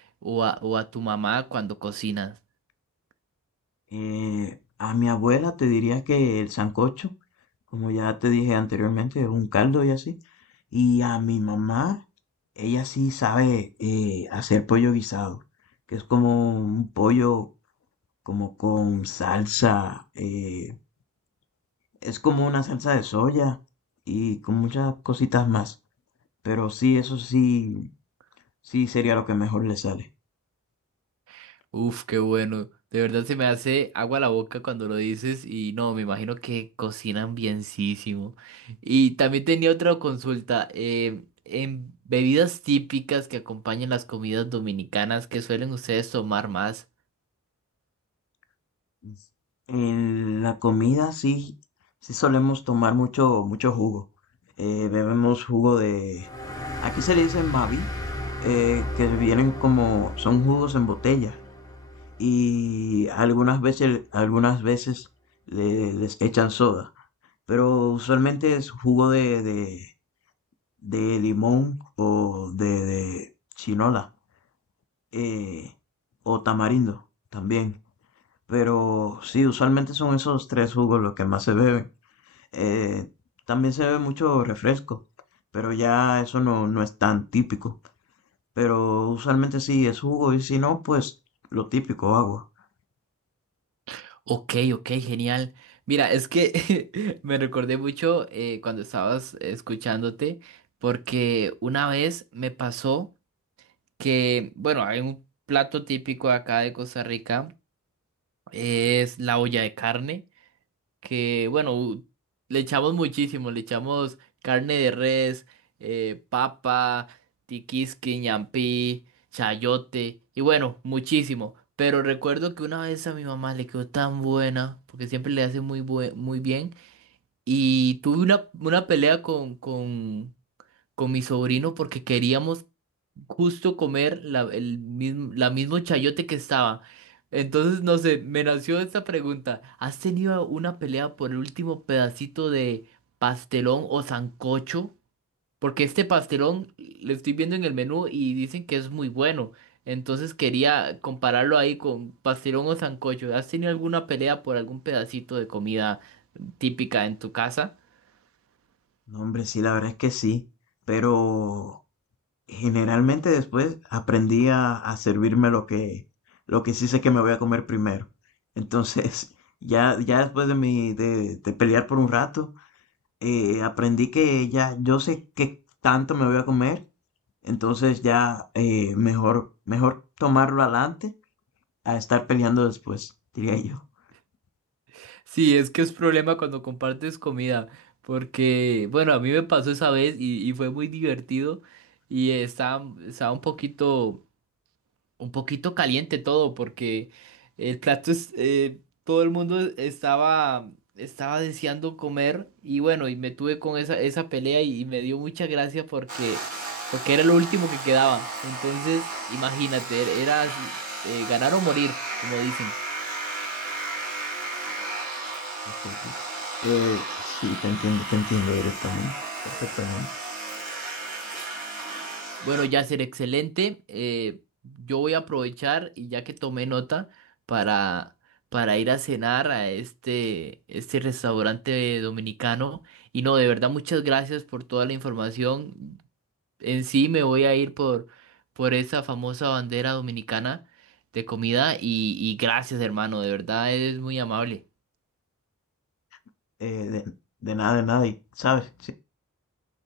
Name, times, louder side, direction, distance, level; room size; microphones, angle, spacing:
voice 1, 0.2-2.3 31.3-32.7 32.9-46.8 93.9-95.5 95.9-100.5 100.8-103.1 104.0-105.2 105.5-107.5 108.5-110.2 111.0-112.0 112.5-114.1 114.4-115.4 115.8-117.0 117.5-119.0 119.3-121.5 121.8-126.7 127.5-130.3 131.0-132.6 133.2-137.0 137.3-142.8 143.2-144.9 145.6-149.5 149.9-156.0 156.4-157.7 184.9-187.8 188.1-191.6 192.1-194.2 195.2-198.8 199.1-206.4 206.9-210.7 211.0-212.7 222.4-224.4 224.6-227.0 227.5-228.0 228.5-232.8 233.1-236.0 236.6-238.0 238.6-240.6 241.1-244.6, right 6 dB, 65° right, 0.3 m, -25 dB
voice 2, 3.9-7.1 7.7-10.1 10.7-12.0 12.6-15.4 15.9-17.5 18.3-20.7 22.0-23.6 24.1-25.7 26.4-27.9 28.7-30.1 49.0-49.1 49.7-51.5 52.1-54.0 54.6-56.3 56.8-57.9 58.4-61.4 62.2-65.0 65.5-66.9 67.5-69.9 70.8-73.3 73.6-74.1 75.1-75.7 76.3-77.0 77.3-77.7 78.5-81.8 82.5-83.1 83.5-85.0 85.5-87.7 88.6-91.1 91.5-92.4 159.1-160.4 160.9-161.8 162.5-166.0 166.5-168.0 168.6-169.2 169.6-172.5 173.2-175.5 175.8-176.8 177.4-179.9 180.2-181.1 181.9-183.1 183.4-183.8 215.8-216.1 216.6-219.1 219.5-220.1 246.6-247.0 247.4-248.9, left 5 dB, 65° left, 0.4 m, -23 dB
sound 1, 56.2-63.3, left 1 dB, 15° left, 0.5 m, -34 dB
sound 2, 206.1-222.7, right 3 dB, 35° right, 1.3 m, -33 dB
3.5 x 3.0 x 4.2 m
head